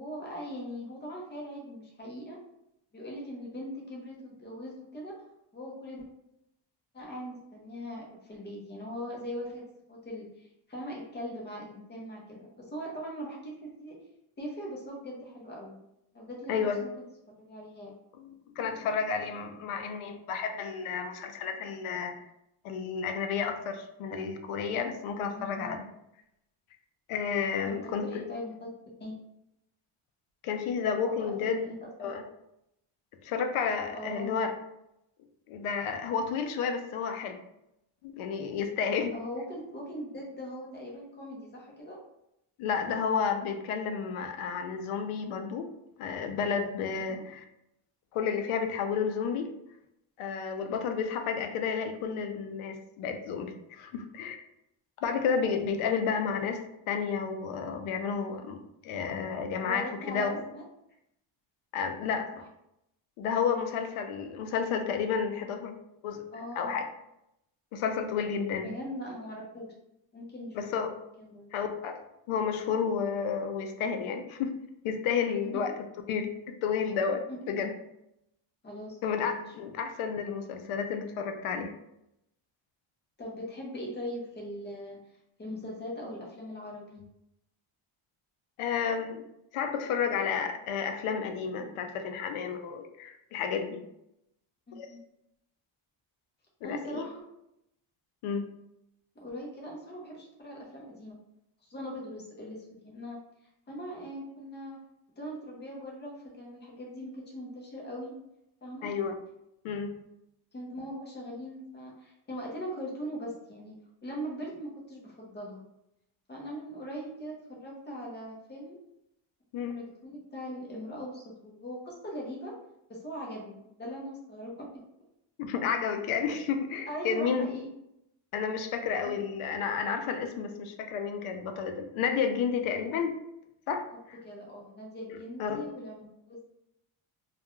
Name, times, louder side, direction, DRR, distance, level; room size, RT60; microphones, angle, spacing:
voice 1, 0.0-2.4 2.9-5.2 5.5-6.0 6.9-14.0 14.4-15.8 16.1-16.5 16.8-16.9 17.4-17.9 25.3-25.8 27.6-27.7 28.0-28.7 29.0-29.2 31.0-32.1 33.9-34.3 39.1-42.0 47.1-47.3 55.8-56.0 59.6-60.6 63.4-63.7 66.3-66.8 68.6-69.7 70.1-71.5 75.5-75.6 78.6-79.4 83.2-85.0 85.4-87.0 94.7-95.0 96.6-97.2 99.2-101.2 101.6-103.2 103.7-104.8 105.2-108.2 108.6-109.0 110.5-115.7 116.3-118.8 119.7-122.6 122.9-124.8 126.9-127.7 129.0-129.2 134.2-136.4, equal, 20° left, -3 dB, 0.6 m, -40 dB
voice 2, 18.2-22.2 22.6-25.8 27.1-28.2 30.4-31.6 32.0-32.2 33.2-34.5 35.5-37.4 38.0-39.1 42.6-45.7 46.0-47.4 48.1-49.5 50.2-54.4 55.0-60.4 61.7-62.3 63.2-65.7 66.0-66.2 66.6-66.9 67.7-68.7 70.5-70.9 71.5-72.0 72.3-74.5 74.8-75.7 76.1-76.3 76.6-77.7 79.0-81.7 88.6-89.2 89.5-93.8 94.8-94.9 96.6-97.0 98.2-98.5 108.8-109.2 109.6-110.0 119.5-119.8 125.4-127.5 128.3-133.1 133.7-134.2 135.1-135.6, left 6 dB, 85° left, 6 dB, 0.5 m, -31 dB
2.4 x 2.2 x 2.9 m, 0.83 s
cardioid pair, 160°, 48 cm